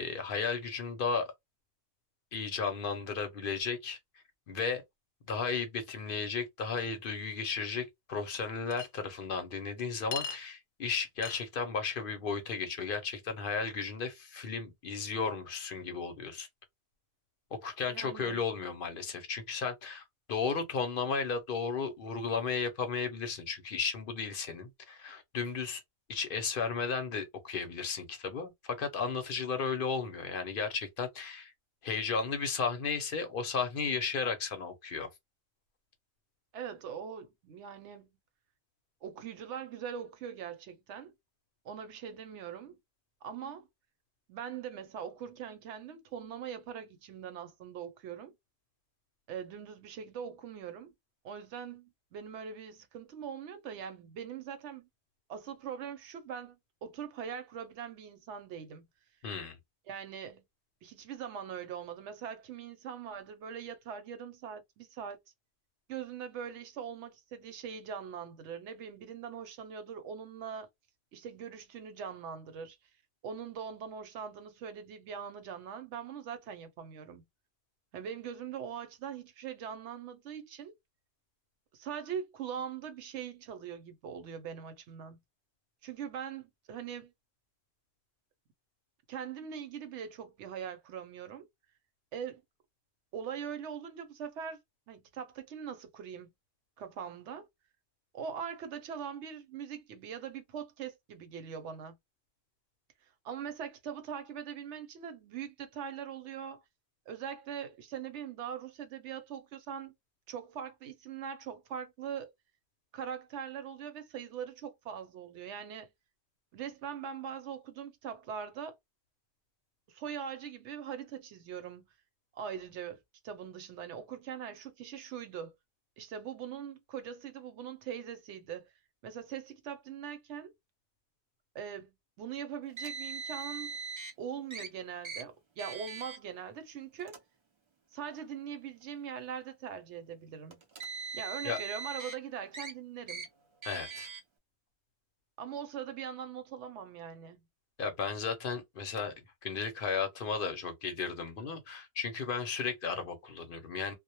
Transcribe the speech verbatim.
eee, hayal gücünü daha iyi canlandırabilecek ve daha iyi betimleyecek, daha iyi duygu geçirecek profesyoneller tarafından dinlediğin zaman iş gerçekten başka bir boyuta geçiyor. Gerçekten hayal gücünde film izliyormuşsun gibi oluyorsun. Okurken çok öyle Yani olmuyor maalesef. Çünkü sen doğru tonlamayla doğru vurgulamaya yapamayabilirsin. Çünkü işin bu değil senin. Dümdüz hiç es vermeden de okuyabilirsin kitabı. Fakat anlatıcılar öyle olmuyor. Yani gerçekten heyecanlı bir sahne ise o sahneyi yaşayarak sana okuyor. evet, o yani okuyucular güzel okuyor gerçekten. Ona bir şey demiyorum. Ama ben de mesela okurken kendim tonlama yaparak içimden aslında okuyorum. E, dümdüz bir şekilde okumuyorum. O yüzden benim öyle bir sıkıntım olmuyor da yani benim zaten asıl problemim şu: ben oturup hayal kurabilen bir insan değilim. Hmm. Yani hiçbir zaman öyle olmadı. Mesela kimi insan vardır, böyle yatar yarım saat, bir saat gözünde böyle işte olmak istediği şeyi canlandırır. Ne bileyim, birinden hoşlanıyordur, onunla işte görüştüğünü canlandırır. Onun da ondan hoşlandığını söylediği bir anı canlandırır. Ben bunu zaten yapamıyorum. Ha, benim gözümde o açıdan hiçbir şey canlanmadığı için sadece kulağımda bir şey çalıyor gibi oluyor benim açımdan. Çünkü ben hani kendimle ilgili bile çok bir hayal kuramıyorum. E, olay öyle olunca bu sefer hani kitaptakini nasıl kurayım kafamda? O arkada çalan bir müzik gibi ya da bir podcast gibi geliyor bana. Ama mesela kitabı takip edebilmen için de büyük detaylar oluyor. Özellikle işte ne bileyim, daha Rus edebiyatı okuyorsan çok farklı isimler, çok farklı karakterler oluyor ve sayıları çok fazla oluyor. Yani resmen ben bazı okuduğum kitaplarda soy ağacı gibi harita çiziyorum. Ayrıca kitabın dışında hani okurken hani şu kişi şuydu. İşte bu bunun kocasıydı, bu bunun teyzesiydi. Mesela sesli kitap dinlerken e, bunu yapabilecek bir imkanım olmuyor genelde. Ya olmaz genelde, çünkü sadece dinleyebileceğim yerlerde tercih edebilirim. Ya örnek Ya veriyorum, arabada giderken dinlerim. evet. Ama o sırada bir yandan not alamam yani. Ya ben zaten mesela gündelik hayatıma da çok yedirdim bunu. Çünkü ben sürekli araba kullanıyorum. Yani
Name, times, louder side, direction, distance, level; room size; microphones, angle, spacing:
voice 1, 0.0-1.3 2.3-4.0 4.5-4.8 5.3-16.5 17.6-20.0 20.3-25.8 26.1-31.5 31.8-35.1 59.2-59.6 141.4-141.6 143.6-144.1 147.8-149.1 149.4-153.9, left 5 dB, 60° left, 0.7 m, -34 dB
Chink clink, 8.7-8.9 10.1-10.4 11.2-11.4, left 6 dB, 80° left, 0.9 m, -37 dB
voice 2, 17.9-18.4 36.5-38.1 39.0-41.1 41.6-42.8 43.2-43.7 44.3-48.3 49.3-50.9 51.2-54.9 55.3-58.9 59.9-60.4 60.8-65.2 65.9-70.7 71.1-72.8 73.2-77.2 77.9-80.7 81.7-85.2 85.8-87.1 89.1-91.5 92.1-92.4 93.1-94.6 94.9-96.3 96.8-97.5 98.1-102.0 103.2-106.6 107.1-109.9 110.3-112.3 112.9-115.9 116.5-118.8 119.9-121.9 122.3-125.5 126.0-128.7 129.0-130.5 131.5-133.8 134.2-137.2 137.9-140.6 141.1-143.3 145.4-147.4, right 8 dB, 80° right, 0.9 m, -42 dB
Car, 132.8-134.1 134.5-134.7 135.0-135.2 135.6-136.2 137.0-137.2 138.1-138.2 140.5-142.1 142.5-142.7 143.1-143.3 143.6-144.2, right 5 dB, 50° right, 0.3 m, -40 dB
2.1 x 2.1 x 2.8 m
omnidirectional pair, 1.2 m